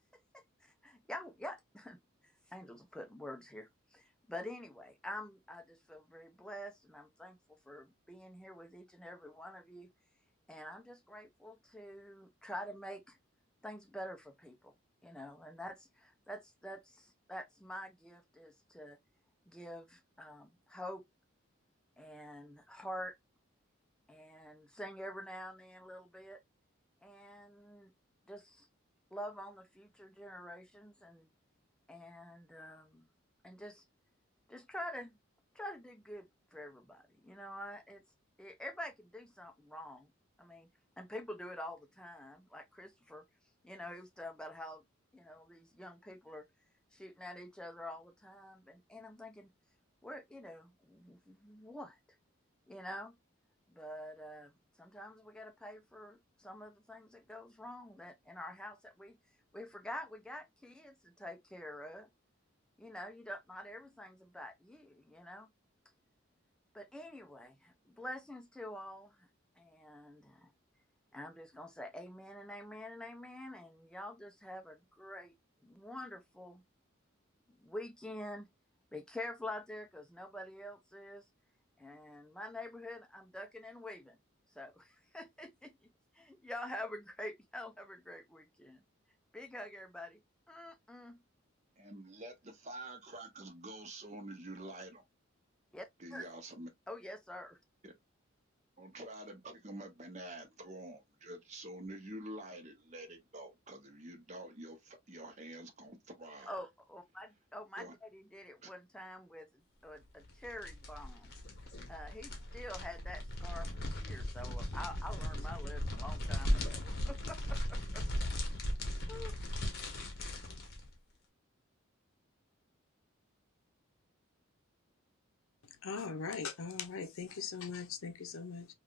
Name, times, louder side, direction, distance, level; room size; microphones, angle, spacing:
voice 1, 0.3-2.0 2.2-9.9 10.5-13.2 13.6-14.7 15.0-19.0 19.5-21.0 22.0-23.2 24.1-26.4 27.0-27.9 28.3-28.7 29.1-31.3 31.9-33.1 33.4-33.8 34.5-35.1 35.5-38.0 38.4-40.1 40.4-40.7 41.0-43.2 43.6-44.8 45.1-46.5 46.9-49.5 50.0-52.0 52.7-53.2 53.7-54.5 54.8-59.2 59.5-62.1 62.8-65.5 66.7-69.3 69.6-70.5 71.1-75.3 75.6-76.6 77.5-78.5 78.9-81.3 81.8-84.2 84.5-88.8 89.3-90.2 90.5-91.2 95.7-96.3 96.9-97.6 106.5-109.5 109.8-111.3 111.9-118.1 119.1-119.4, left 1 dB, 5° left, 0.3 m, -47 dB
voice 2, 91.8-95.0 96.0-96.7 97.8-97.9 98.8-106.5 107.8-107.9 108.6-108.7, right 1 dB, 35° right, 0.7 m, -48 dB
sound 1, 110.2-120.9, left 1 dB, 50° left, 0.8 m, -37 dB
voice 3, 125.8-128.7, left 5 dB, 80° left, 0.5 m, -40 dB
3.4 x 2.3 x 2.3 m
head